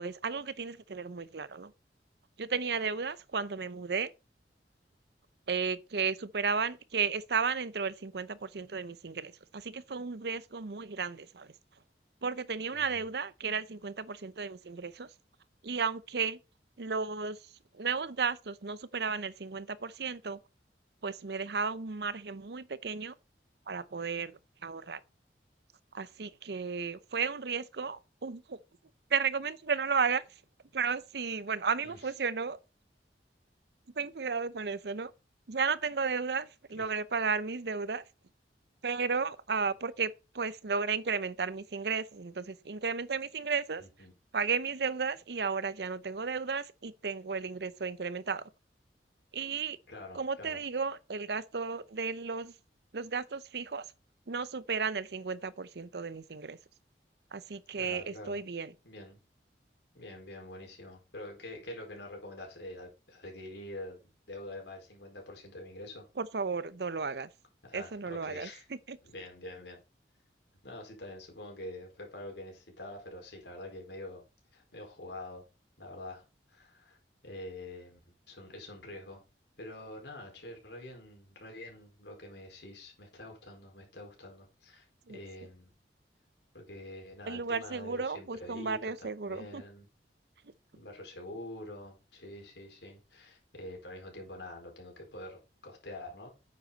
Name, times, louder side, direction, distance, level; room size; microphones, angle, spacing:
voice 1, 0.0-1.7 2.4-4.1 5.5-11.5 12.2-15.1 15.6-16.4 16.8-17.4 17.7-20.4 21.0-23.1 23.7-25.0 25.9-28.6 29.1-30.2 30.7-32.6 34.0-35.1 35.5-38.0 38.8-43.8 44.3-48.5 49.3-49.8 50.1-52.5 52.9-53.9 54.3-56.6 57.3-58.7 66.2-67.3 67.7-69.0 85.1-85.2 87.3-89.6, right 5 dB, 65° right, 0.7 m, -34 dB
voice 2, 12.7-13.0 31.8-32.0 36.7-36.9 43.8-44.1 49.9-50.6 57.8-58.4 58.8-59.2 59.9-64.0 64.3-66.0 67.6-68.7 69.0-69.8 70.6-74.3 74.5-75.4 75.8-77.0 77.2-79.2 79.6-85.7 86.5-89.9 90.7-96.3, left 1 dB, 80° left, 4.8 m, -46 dB
9.6 x 7.5 x 4.1 m
head